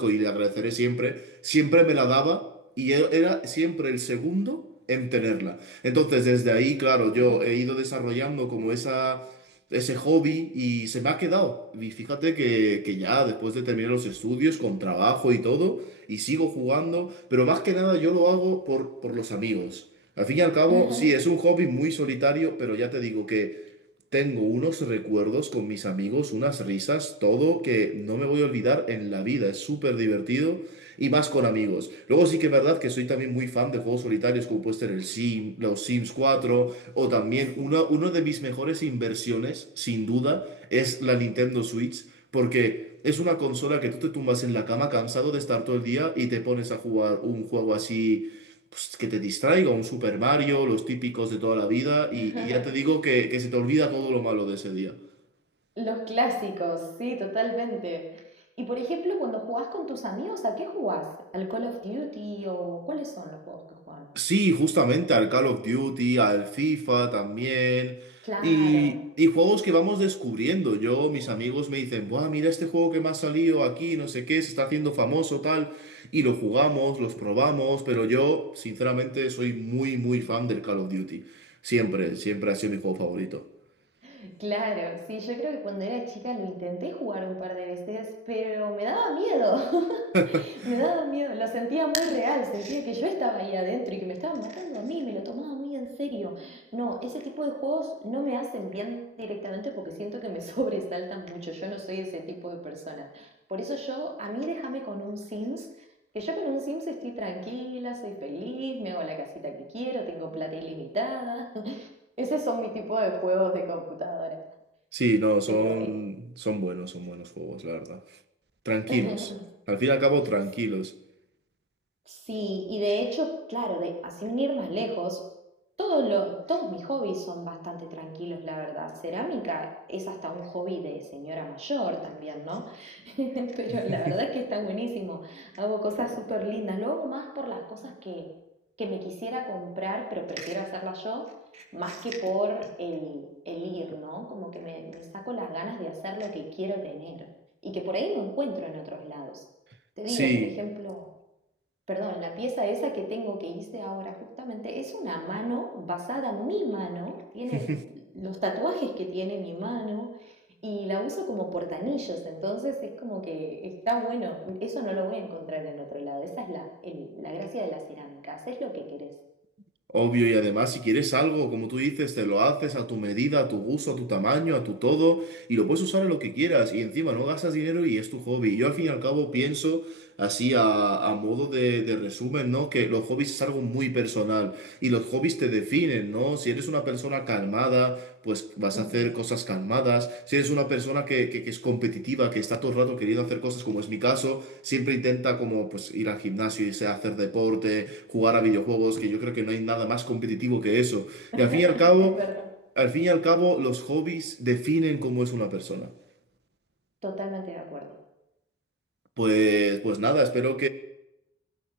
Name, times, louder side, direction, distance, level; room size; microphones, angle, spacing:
voice 1, 0.0-2.5 2.8-4.6 4.9-9.3 9.7-19.8 20.2-23.6 24.1-40.4 40.7-42.0 42.3-48.3 48.7-55.0 64.1-67.9 68.4-81.2 81.6-83.4 90.1-90.7 114.9-118.0 118.6-119.2 119.7-120.9 150.1-150.5 157.5-157.8 169.9-179.8 180.2-202.2 202.8-205.9 209.2-210.7, right 2 dB, 70° right, 1.4 m, -25 dB
voice 2, 20.7-21.1 37.6-37.7 52.1-52.6 55.8-58.2 58.6-64.1 68.2-68.9 84.0-105.7 106.1-111.9 112.2-114.4 115.5-115.9 118.9-119.4 122.1-125.2 125.8-138.3 138.8-147.3 147.6-149.4 150.0-151.1 151.9-157.8 158.1-160.3 160.6-169.1 188.7-189.0 201.3-202.3 207.0-207.9, right 1 dB, 35° right, 4.5 m, -31 dB
19.5 x 18.0 x 9.1 m
head